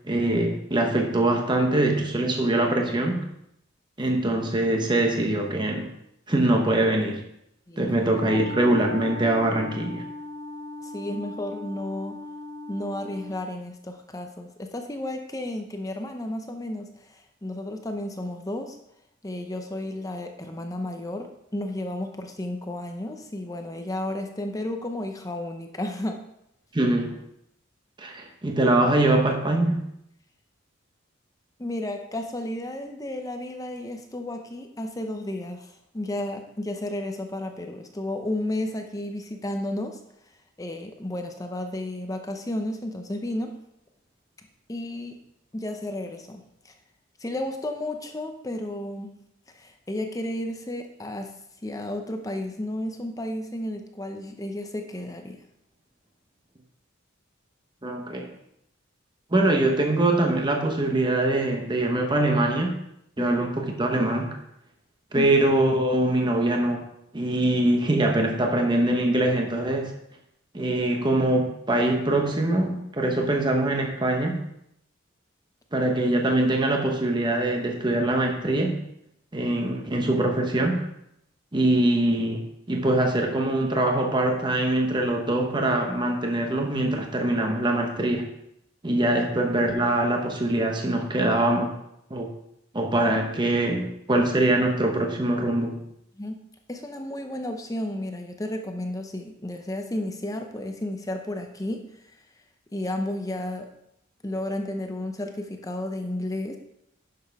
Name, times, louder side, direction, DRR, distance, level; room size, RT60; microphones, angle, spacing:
voice 1, 0.0-3.3 4.0-5.9 6.3-7.2 7.8-10.0 26.7-27.2 28.0-29.8 57.8-58.3 59.3-62.7 63.2-64.4 65.1-66.8 67.1-69.9 70.5-74.4 75.7-78.8 79.3-80.8 81.5-82.4 82.7-88.3 88.8-91.7 92.1-92.3 92.7-95.8, right 1 dB, 25° right, 2 dB, 1.0 m, -23 dB
Wind instrument woodwind instrument, 8.0-13.4, left 1 dB, 85° right, 2.9 m, -38 dB
voice 2, 10.8-12.3 12.7-18.8 19.2-26.2 31.6-40.0 40.6-43.6 44.7-45.2 45.5-46.7 47.2-49.2 49.5-51.4 51.6-55.4 63.2-63.4 65.1-65.3 96.2-96.4 96.7-102.2 102.7-103.7 104.2-106.6, left 1 dB, 15° left, 5 dB, 0.7 m, -32 dB
10.5 x 6.7 x 3.5 m, 0.78 s
head